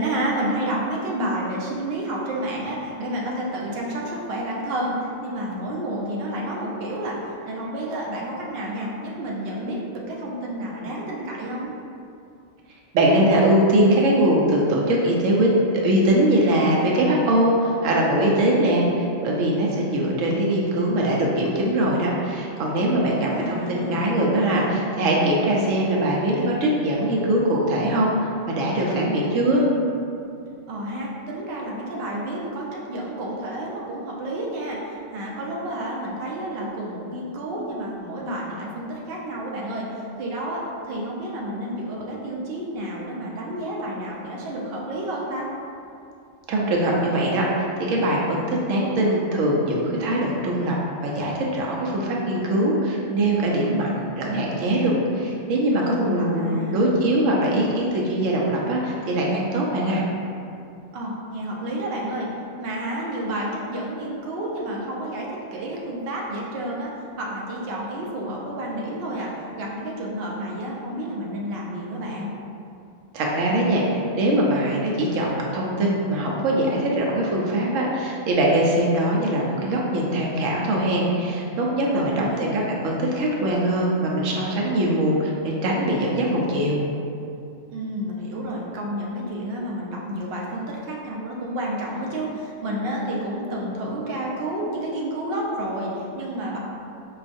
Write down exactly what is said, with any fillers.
Á hả, mình hay đọc mấy cái bài về sinh lý học trên mạng á, để mà có thể tự chăm sóc sức khỏe bản thân, nhưng mà mỗi nguồn thì nó lại nói một kiểu à, nên hông biết á, bạn có cách nào nha, giúp mình nhận biết được cái thông tin nào là đáng tin cậy hông? Bạn nên là ưu tiên các cái nguồn từ tổ chức y tế quyết uy tín như là vê kép hát o hoặc là Bộ Y tế nè, bởi vì nó sẽ dựa trên cái nghiên cứu mà đã được kiểm chứng rồi đó. Còn nếu mà bạn gặp phải thông tin trái ngược đó ha, thì hãy kiểm tra xem là bài viết nó có trích dẫn nghiên cứu cụ thể không và đã được phản biện chưa. Ờ ha, tính ra là mấy cái bài viết mà có trích dẫn cụ thể nó cũng hợp lý á nha. À, có lúc á hả, mình thấy á là cùng một nghiên cứu nhưng mà mỗi bài thì lại phân tích khác nhau đó bạn ơi. Thì đó, thì hông biết là mình nên dựa vào cái tiêu chí nào để mà đánh giá bài nào thì nó sẽ được hợp lý hơn ta? Trong trường hợp như vậy đó, thì cái bài phân tích đáng tin thường giữ cái thái độ trung lập và giải thích rõ cái phương pháp nghiên cứu, nêu cả điểm mạnh lẫn hạn chế luôn. Nếu như mà có nguồn À. đối chiếu hoặc là ý kiến từ chuyên gia độc lập á, thì lại càng tốt bạn à. Ờ, nghe hợp lý đó bạn ơi. Mà hả, nhiều bài trích dẫn nghiên cứu nhưng mà không có giải thích kỹ cái phương pháp gì hết trơn á, hoặc là chỉ chọn ý phù hợp với quan điểm thôi à. Gặp những cái trường hợp này á, không biết là mình nên làm gì nữa bạn? Thật ra đó nha, nếu mà bài nó chỉ chọn lọc thông tin mà không có giải thích rõ cái phương pháp á, thì bạn nên xem đó như là một cái góc nhìn tham khảo thôi hen. Tốt nhất là mình đọc theo các bạn phân tích khách quan hơn và mình so sánh nhiều nguồn để tránh bị dẫn dắt một chiều. Ừm, mình hiểu rồi, công nhận cái chuyện á mà mình đọc nhiều bài phân tích khác nhau nó cũng quan trọng đó chứ. Mình á thì cũng từng thử tra cứu những cái nghiên cứu gốc rồi, nhưng mà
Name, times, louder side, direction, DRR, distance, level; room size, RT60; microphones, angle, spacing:
voice 1, 0.0-7.2 7.4-9.8 10.1-11.7 23.0-24.0 30.7-34.8 35.1-39.9 40.2-45.5 56.0-56.8 60.9-62.3 62.6-66.9 67.2-69.3 69.6-72.3 81.9-82.4 87.7-96.6, right 1 dB, 60° right, -3 dB, 0.7 m, -30 dB
voice 2, 12.9-15.5 15.8-29.6 46.5-47.5 47.8-50.8 51.0-60.0 73.1-86.8, right 1 dB, 85° right, -2 dB, 1.0 m, -22 dB
4.8 x 2.4 x 2.5 m, 2.5 s
omnidirectional pair, 1.3 m